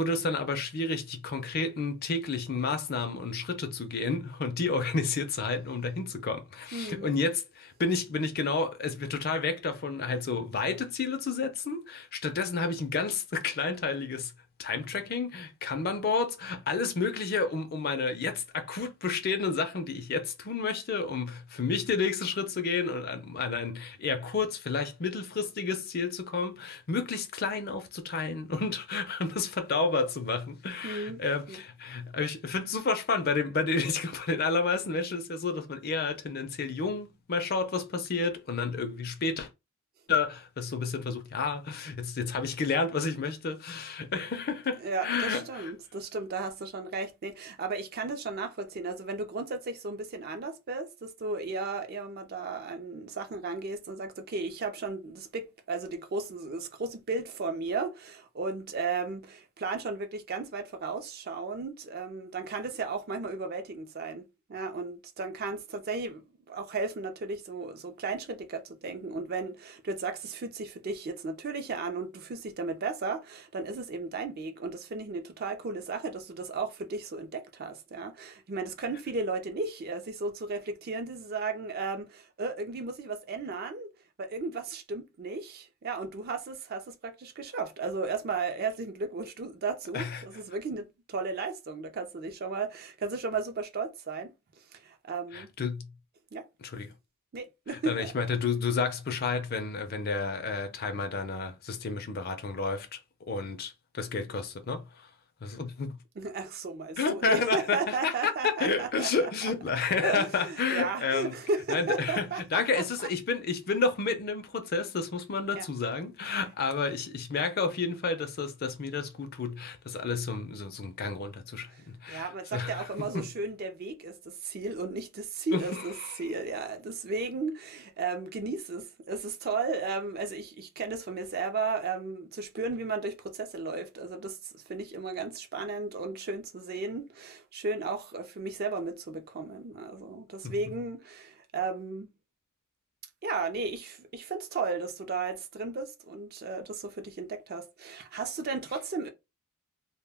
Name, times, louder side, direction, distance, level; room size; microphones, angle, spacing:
voice 1, 0.0-14.3 14.6-39.5 40.1-45.7 89.9-90.2 95.3-95.9 96.6-96.9 97.9-103.0 103.3-105.1 105.4-106.0 107.0-111.3 111.7-123.3 125.5-126.3 140.4-140.6, left 4 dB, 45° left, 0.4 m, -31 dB
voice 2, 6.7-7.1 30.8-31.6 44.8-83.9 84.2-94.3 94.7-95.5 96.3-96.4 97.3-98.1 106.2-109.5 110.0-113.1 115.5-115.7 122.1-142.1 143.2-149.1, right 4 dB, 45° right, 0.4 m, -35 dB
2.2 x 2.1 x 3.4 m
head